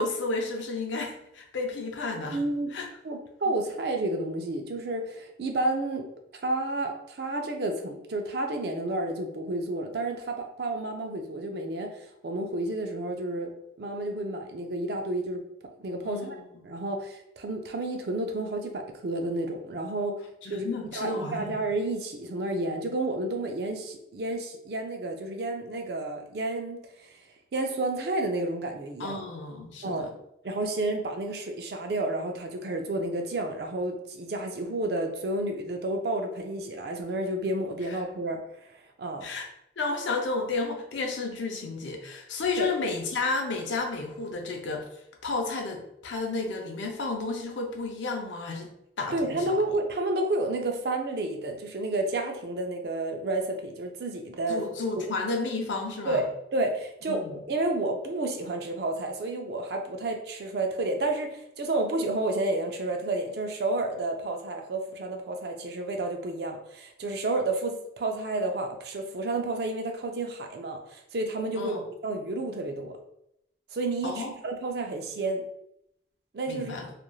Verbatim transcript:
思维是不是应该被批判呢？嗯，泡菜这个东西，就是一般他他这个层，就是他这年龄段的就不会做了，但是他爸爸爸妈妈会做。就每年我们回去的时候，就是妈妈就会买那个一大堆，就是泡那个泡菜，然后他们他们一囤都囤好几百颗的那种，然后就是真的吃得完吗？大家人一起从那儿腌，就跟我们东北腌西腌西腌那个就是腌那个腌腌酸菜的那种感觉一样。嗯，是的。嗯，然后先把那个水杀掉，然后他就开始做那个酱，然后几家几户的所有女的都抱着盆一起来，从那儿就边抹边唠嗑儿啊。让我想这种电话电视剧情节，所以就是对，每家每家每户的这个泡菜的，它的那个里面放的东西会不一样吗？还是大对，同他们都会，小异？他们都会有那个 family 的，就是那个家庭的那个 recipe，就是自己的。祖祖传的秘方是吧？对对，就因为我不喜欢吃泡菜，所以我还不太吃出来特点。但是就算我不喜欢，我现在也能吃出来特点，就是首尔的泡菜和釜山的泡菜其实味道就不一样。就是首尔的富泡菜的话，是釜山的泡菜，因为它靠近海嘛，所以他们就会有嗯，那鱼露特别多，所以你一吃它哦，的泡菜很鲜。那就是明白了。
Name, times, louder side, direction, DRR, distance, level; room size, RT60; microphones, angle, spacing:
voice 1, 0.0-2.4 2.7-2.8 16.0-16.4 20.4-21.6 29.0-30.1 39.2-39.5 39.8-44.9 45.2-48.7 49.0-49.6 54.5-56.2 57.1-57.4 71.5-71.8 74.0-74.3 76.5-76.9, left 3 dB, 85° left, 2 dB, 0.6 m, -32 dB
voice 2, 2.3-2.7 3.0-6.1 6.4-13.5 13.8-15.4 15.8-16.4 16.6-20.2 20.5-27.1 27.5-29.2 29.8-30.2 30.4-38.4 38.6-39.3 42.6-42.7 49.1-54.6 56.1-73.0 73.7-75.4 76.3-76.8, right 2 dB, 55° right, 4 dB, 0.4 m, -31 dB
3.1 x 2.4 x 2.3 m, 0.78 s
head